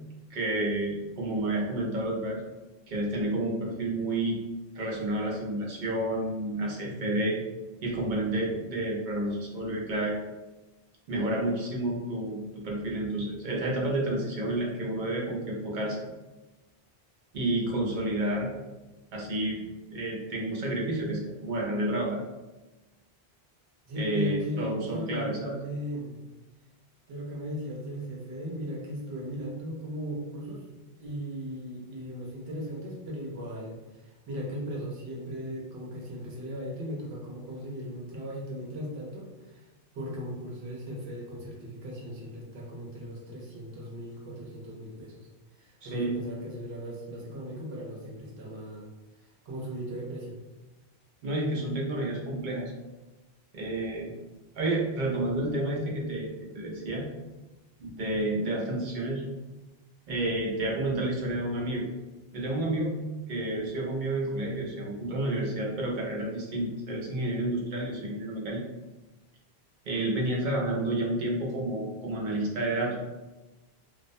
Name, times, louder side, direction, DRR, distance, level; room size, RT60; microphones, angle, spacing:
voice 1, 0.3-2.4 2.9-4.4 4.7-7.4 7.8-10.1 11.1-16.0 17.3-18.5 19.1-19.6 19.9-22.2 24.0-25.6 45.8-46.2 51.2-52.7 53.5-54.1 54.5-56.3 56.5-57.1 57.8-59.2 60.1-61.9 62.3-62.9 63.3-68.6 69.9-73.0, right 1 dB, 55° right, -2 dB, 0.7 m, -30 dB
voice 2, 6.8-7.4 23.9-26.2 27.1-30.6 31.0-39.6 39.9-45.3 45.5-48.9 49.5-50.4, equal, 80° right, -3 dB, 0.9 m, -37 dB
2.3 x 2.0 x 2.5 m, 1.1 s
omnidirectional pair, 1.0 m